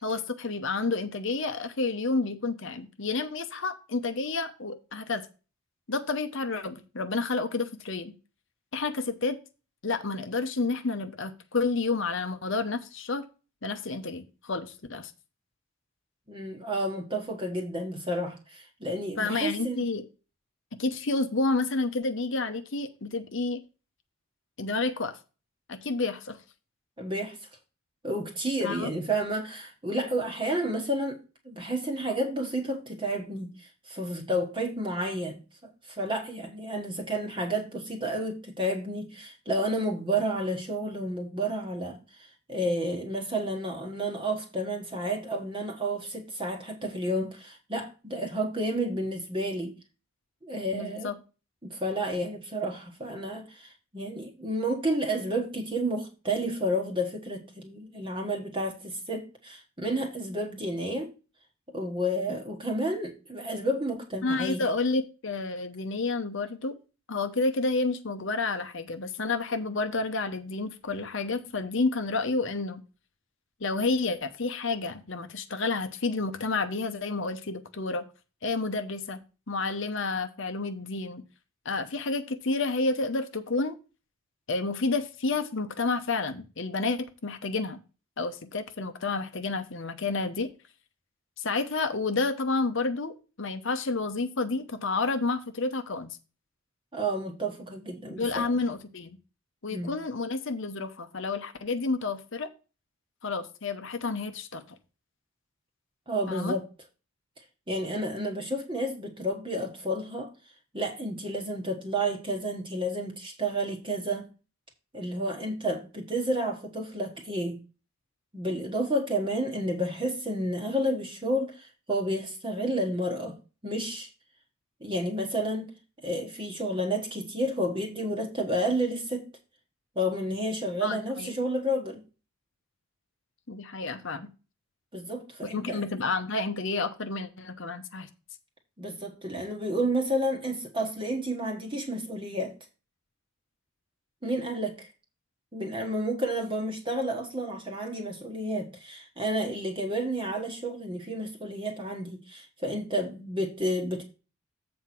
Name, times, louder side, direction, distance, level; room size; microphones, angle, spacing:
voice 1, 0.0-5.2 5.9-8.1 8.7-9.4 9.8-13.2 13.6-15.1 19.2-20.0 20.8-23.6 24.6-25.2 25.7-26.4 28.6-28.9 50.7-51.2 64.2-66.7 67.1-72.8 73.6-78.0 78.4-79.2 79.5-81.2 81.6-83.8 84.5-87.8 88.2-90.5 91.4-96.2 98.2-99.2 99.6-102.5 103.2-104.8 106.3-106.5 130.8-131.3 133.5-134.3 135.4-138.1, left 3 dB, 55° left, 0.8 m, -30 dB
voice 2, 16.3-19.8 27.0-27.4 28.0-49.7 50.4-51.1 51.6-61.1 61.7-64.7 96.9-98.5 99.7-100.0 106.1-106.7 107.7-110.3 110.7-114.3 114.9-117.6 118.3-123.4 123.6-124.1 124.8-125.7 126.0-129.2 129.9-132.0 134.9-135.8 138.8-142.5 144.2-144.9 145.5-154.0, right 1 dB, 20° right, 1.3 m, -31 dB
7.6 x 4.3 x 6.0 m
head